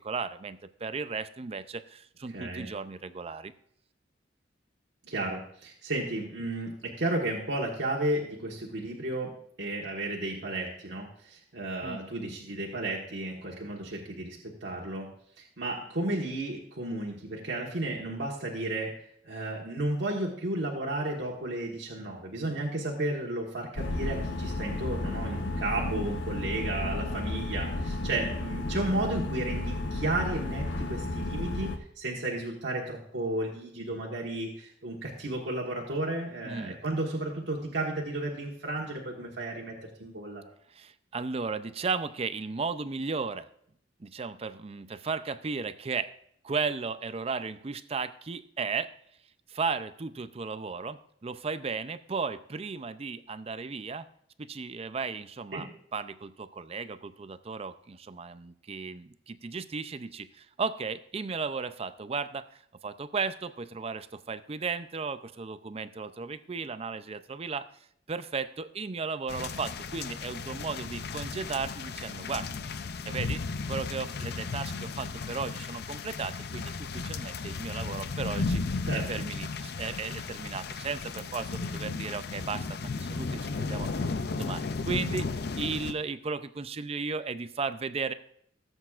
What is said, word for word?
particolare, mentre per il resto invece son tutti Okay. giorni regolari. Chiaro. Senti, mhmm, è chiaro che un po' la chiave di questo equilibrio è avere dei paletti, no, Mh. ehm, tu decidi dei paletti e in qualche modo cerchi di rispettarlo, ma come li comunichi? Perché alla fine non basta dire, ehm: "Non voglio più lavorare dopo le diciannove", bisogna anche saperlo far capire a chi ci sta intorno, no, il capo, un collega, la famiglia. Cioè, mhmm, c'è un modo in cui rendi chiari e netti questi limiti senza risultare troppo rigido, magari un cattivo collaboratore? Ehm, Mh. e quando soprattutto ti capita di doverli infrangere, poi come fai a rimetterti in bolla? Allora, diciamo che il modo migliore, diciamo per mhmm, per far capire che quello è l'orario in cui stacchi, è fare tutto il tuo lavoro, lo fai bene, poi prima di andare via speci ehm, vai insomma, Sì. parli col tuo collega, col tuo datore o chi insomma, mhmm, chi chi ti gestisce e dici: "Okay, il mio lavoro è fatto. Guarda, ho fatto questo, puoi trovare 'sto file qui dentro, questo documento lo trovi qui, l'analisi la trovi là. Perfetto, il mio lavoro l'ho fatto." Quindi è un tuo modo di congedarti dicendo: "Guarda, e vedi quello che ho le le task che ho fatto per oggi sono completate, quindi ufficialmente il mio lavoro per oggi è Certo. fermi lì, è è è terminato." Senza per forza di dover dire: "Okay, basta, tanti saluti, ci vediamo domani." Quindi il il quello che consiglio io è di far vedere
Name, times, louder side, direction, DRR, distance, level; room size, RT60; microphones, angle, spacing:
voice 1, 0.0-3.5 11.8-12.1 36.5-36.8 40.7-43.5 44.0-46.1 46.4-48.9 49.5-54.1 54.4-67.7 68.1-72.5 73.1-73.4 73.7-78.8 79.1-88.1, right 4 dB, 35° right, 12 dB, 0.5 m, -35 dB
voice 2, 2.3-2.7 5.0-9.3 9.6-15.1 15.4-18.9 19.2-39.7 40.0-40.4 55.5-55.7 78.9-79.0, right 2 dB, 75° right, -2 dB, 1.4 m, -33 dB
sound 1, 23.8-31.8, left 2 dB, 80° left, 1.1 m, -33 dB
sound 2, 69.3-85.9, left 4 dB, 60° left, 0.5 m, -35 dB
17.0 x 8.1 x 2.5 m, 0.67 s
head